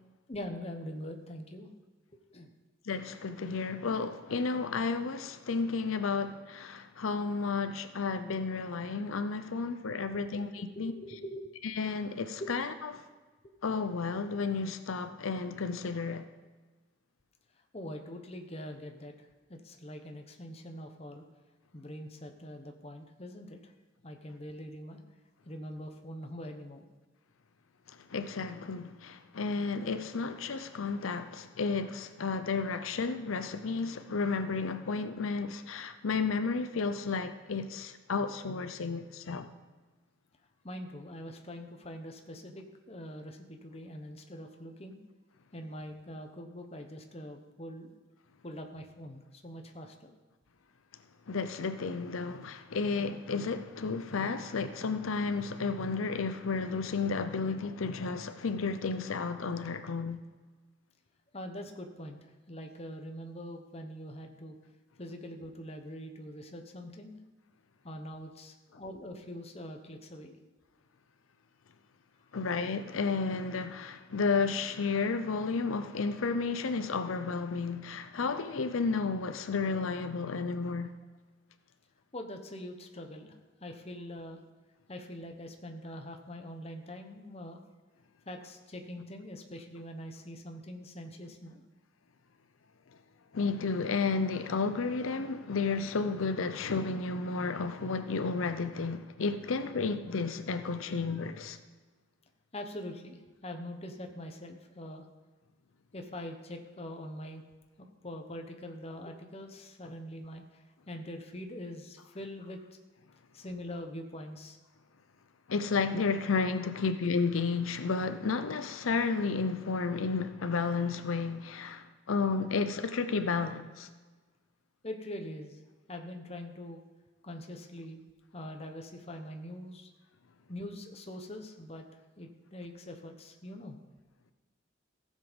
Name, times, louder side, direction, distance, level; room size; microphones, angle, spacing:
voice 1, 0.3-1.7 2.3-2.5 10.1-11.5 12.4-12.5 17.7-19.1 19.5-21.2 21.7-23.7 24.0-25.0 25.5-26.9 40.6-45.0 45.5-47.9 48.4-50.1 61.3-62.2 62.5-64.6 65.0-67.2 67.8-70.4 82.1-84.4 84.9-87.6 88.3-91.6 102.5-105.1 105.9-107.4 107.8-112.7 113.3-114.6 124.8-125.6 125.9-126.8 127.2-128.1 128.3-129.9 130.5-131.8 132.2-133.8, left 1 dB, 30° left, 1.0 m, -43 dB
voice 2, 2.9-10.9 11.6-13.0 13.6-16.2 28.1-39.5 51.3-60.2 72.3-80.9 93.3-101.6 115.5-123.9, left 4 dB, 85° left, 0.6 m, -32 dB
15.0 x 7.5 x 5.2 m
head